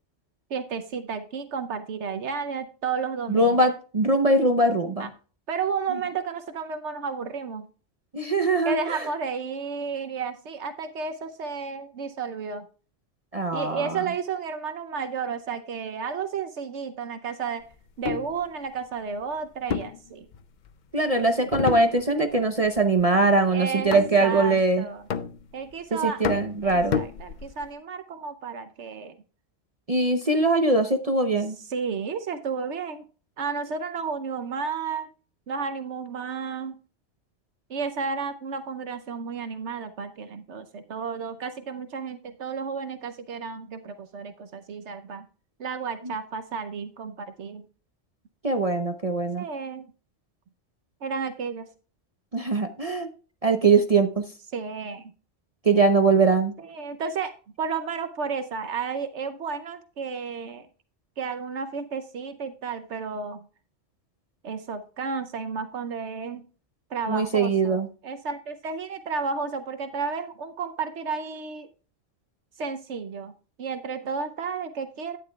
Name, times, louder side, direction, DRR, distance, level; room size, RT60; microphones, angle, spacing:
voice 1, 0.5-3.7 5.0-5.1 5.5-7.7 8.6-12.6 13.5-17.6 18.0-20.3 21.1-21.5 23.5-23.9 24.2-25.0 25.5-26.3 26.6-29.2 31.7-33.0 33.4-35.1 35.5-36.8 37.7-45.3 45.6-47.6 49.4-49.9 51.0-51.7 54.5-55.1 56.6-60.7 61.2-63.5 64.4-66.4 66.9-71.7 72.6-73.3 73.6-75.2, right 5 dB, 75° right, 9 dB, 1.1 m, -32 dB
voice 2, 3.3-5.1 8.1-9.1 13.3-14.0 20.9-24.8 25.9-27.0 29.9-31.6 48.4-49.4 52.3-53.1 53.4-54.2 55.6-56.5 67.1-67.9, right 3 dB, 35° right, 6 dB, 0.8 m, -22 dB
sound 1, 17.9-18.4 19.7-20.7 21.5-22.3 22.6-23.0 23.9-24.4 25.1-25.8 26.2-27.7, left 7 dB, 50° left, 0.6 m, -30 dB
12.0 x 9.8 x 2.3 m, 0.37 s
omnidirectional pair, 1.2 m